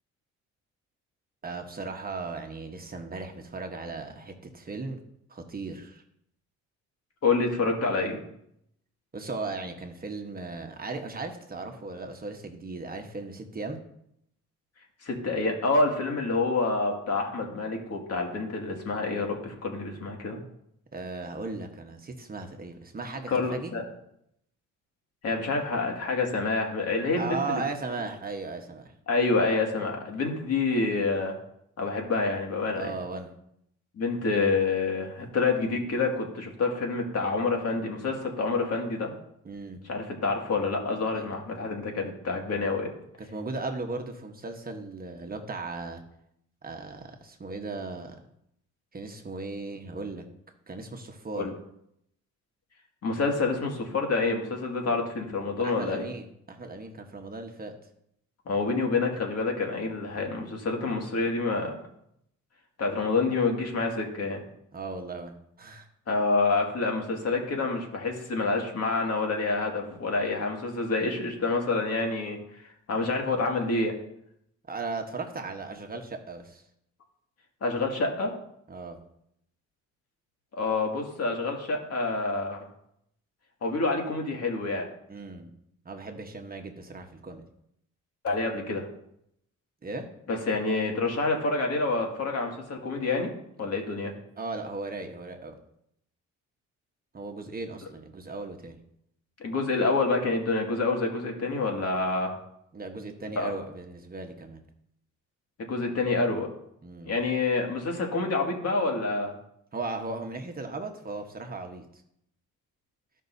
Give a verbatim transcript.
آه بصراحة يعني لسه امبارح متفرج على حتة فيلم خطير. قول لي اتفرجت على ايه؟ بص هو يعني كان فيلم آه، عارف مش عارف تعرفه ولا لا، بس هو لسه جديد. عارف فيلم ست أيام؟ ست ايام، اه الفيلم اللي هو بتاع احمد مالك وبتاع البنت اللي اسمها ايه، يا رب فكرني باسمها كده. أه هقول لك، أنا نسيت اسمها تقريبا، اسمها حاجة كارل. خفاجي. هي مش عارف ح- حاجه سماح اللي هي البنت اه اللي ايه بت... سماح، ايوه اي سماح. ايوه ايوه سماح البنت دي. آه، انا بحبها يعني بامانه اه يعني. وانا. بنت آه، طلعت جديد كده، كنت شفتها في فيلم بتاع عمر افندي، المسلسل بتاع عمر افندي ده. امم. مش عارف انت عارفه ولا لا، ظهرت مع احمد حاتم، ده كانت عجباني قوي. كانت موجودة قبله برضه في مسلسل آه، اللي هو بتاع آه اسمه ايه ده؟ كان اسمه ايه هقول لك، كان اسمه الصفارة. مسلسل اسمه الصفار ده ايه؟ المسلسل ده اتعرض فين، في رمضان مع احمد ولا ايه؟ امين، احمد امين كان في رمضان اللي فات. هو بيني وبينك خلي بالك، انا ايه الح- المسلسلات المصريه دي ما بتاعت رمضان دي ما بتجيش معايا سكه يعني. اه والله وانا. آه، افلام مسلسلات كده مش بحس ملهاش معنى ولا ليها هدف ولا اي حاجه. مسلسل زي ايش ايش ده مثلا يعني، انا مش عارف هو اتعمل ليه يعني. انا اتفرجت على اشغال شقة بس. اشغال شقه. اه. اه بص، اشغال شقه هو بيقولوا عليه كوميدي حلو يعني. امم. انا بحب هشام ماجد بصراحة في الكوميدي. عليه قبل كده. ايه. بس يعني ترشح لي اتفرج عليه لو اتفرج على مسلسل كوميدي يعني، ولا ايه الدنيا؟ اه لا، هو رايق، هو رايق قوي. هو جزئين اصلا يعني، جزء اول وتاني. الجزء الاول بقى كان إيه الدنيا؟ الجزء الاول زي الجزء التاني ولا؟ لا الجزء التاني اروق بالنسبة لي كمان. الجزء التاني اروق. امم. يعني مسلسل كوميدي عبيط بقى ولا؟ هو هو هو من ناحية العبط فهو بصراحة عبيط.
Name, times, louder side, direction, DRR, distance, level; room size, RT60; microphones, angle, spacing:
voice 1, 1.4-5.0 5.3-6.0 9.1-13.8 20.9-23.7 27.2-28.9 32.7-33.3 39.4-39.8 41.1-41.2 43.3-46.0 46.6-48.2 48.9-50.2 50.7-51.5 55.6-57.7 64.7-65.9 74.7-76.6 78.7-79.0 85.1-85.5 85.8-87.4 89.8-90.1 94.4-95.5 97.1-98.8 102.7-104.6 106.8-107.1 109.7-111.8, right 3 dB, 30° right, 4 dB, 1.2 m, -37 dB
voice 2, 7.2-8.2 15.0-20.4 23.3-23.8 25.2-27.6 29.1-31.4 31.8-32.9 33.9-39.1 39.8-42.9 51.4-51.5 53.0-56.0 58.5-61.7 62.8-64.4 66.1-73.9 77.6-78.3 80.5-82.6 83.6-84.9 88.2-88.9 90.3-93.3 93.6-94.1 99.4-102.3 103.4-103.5 105.7-106.5 107.1-109.3, left 3 dB, 55° left, 1 dB, 2.2 m, -27 dB
15.0 x 5.5 x 2.7 m, 0.74 s
cardioid pair, 90°, 30 cm